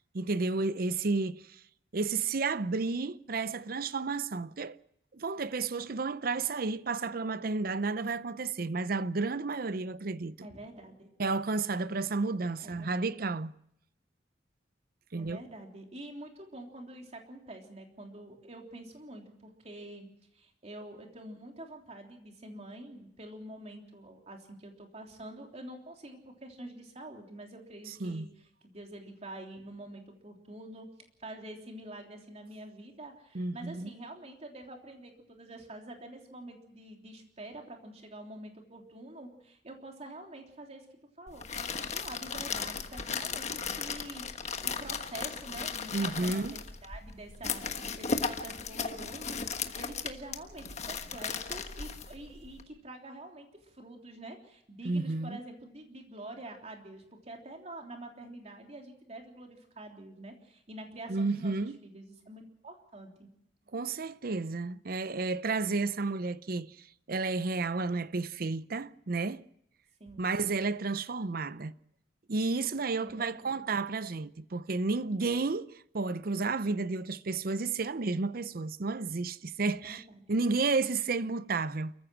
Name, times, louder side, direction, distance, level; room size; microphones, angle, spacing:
voice 1, 0.1-1.6 1.9-4.8 5.1-10.5 11.2-13.5 15.1-15.4 27.9-28.3 33.3-33.9 45.9-46.6 54.8-55.4 61.1-61.8 63.7-66.8 67.1-69.4 70.2-71.7 72.3-80.0 80.3-81.9, right 3 dB, 55° right, 0.7 m, -32 dB
voice 2, 10.4-11.1 12.6-13.0 15.2-20.1 20.3-28.3 28.6-30.9 31.2-40.9 41.2-63.3 70.0-70.2 73.0-73.8 79.7-80.4, right 1 dB, 40° right, 3.4 m, -47 dB
sound 1, 41.3-52.6, left 5 dB, 40° left, 1.4 m, -36 dB
29.0 x 14.5 x 6.2 m
head